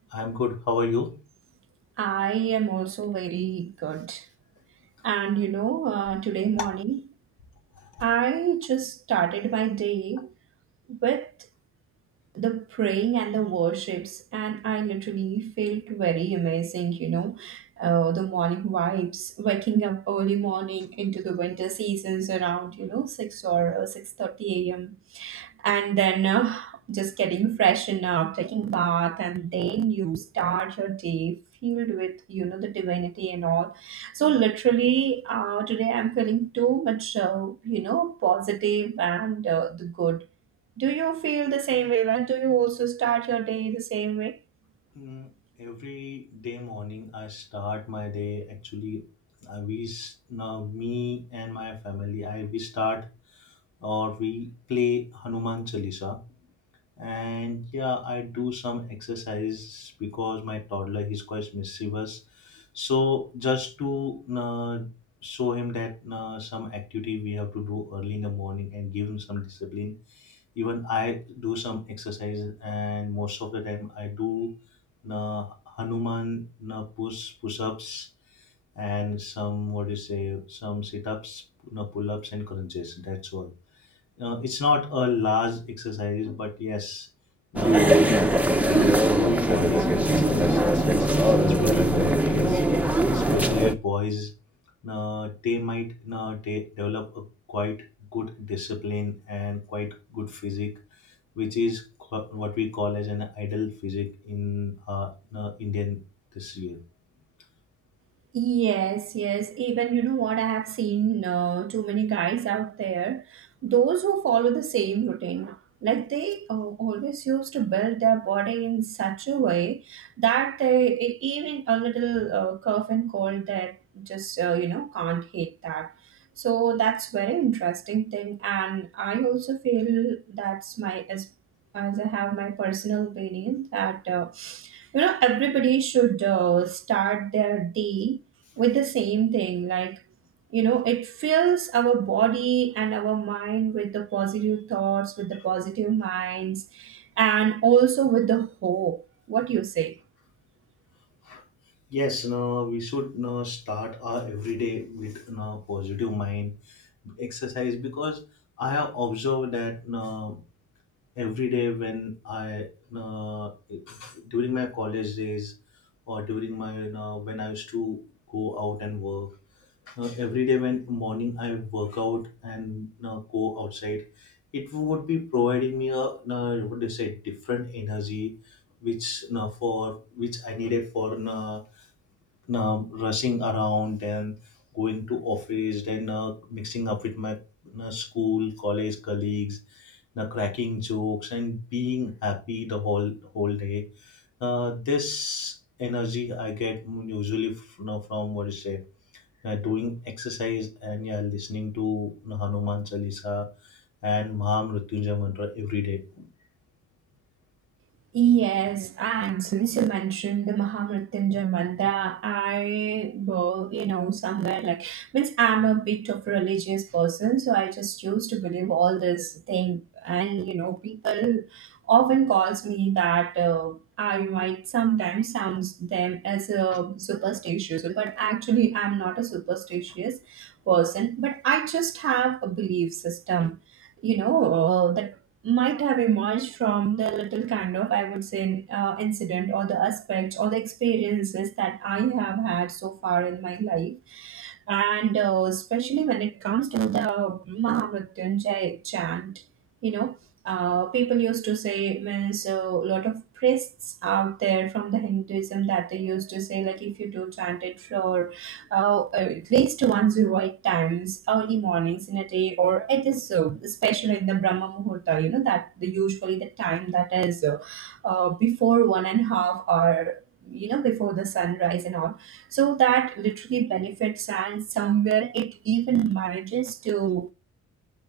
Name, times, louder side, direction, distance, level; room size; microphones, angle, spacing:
voice 1, 0.1-1.1 7.8-8.0 44.9-45.3 45.6-49.0 49.4-53.1 53.4-53.5 53.8-56.2 57.0-64.9 65.2-74.5 75.0-78.1 78.8-83.5 84.2-87.1 87.5-88.2 88.5-94.3 94.8-97.8 98.1-100.7 101.0-101.8 102.1-106.0 106.3-106.8 151.3-151.4 151.9-158.2 158.6-160.4 161.2-165.5 166.1-168.0 168.3-169.3 169.9-178.3 178.8-181.9 182.5-184.3 184.7-187.4 187.6-198.8 199.4-206.3, left 5 dB, 80° left, 3.0 m, -30 dB
voice 2, 2.0-4.3 5.0-7.0 8.0-10.3 10.9-11.3 12.3-40.3 40.8-44.4 108.3-125.9 126.4-131.3 131.7-138.2 138.6-140.0 140.5-150.0 208.1-233.6 234.0-235.2 235.4-249.3 249.8-250.2 250.4-270.2 270.5-277.3, right 10 dB, 45° right, 0.5 m, -25 dB
sound 1, 87.6-93.7, right 1 dB, 5° right, 0.9 m, -21 dB
7.0 x 5.5 x 5.9 m
cardioid pair, 90°, 30 cm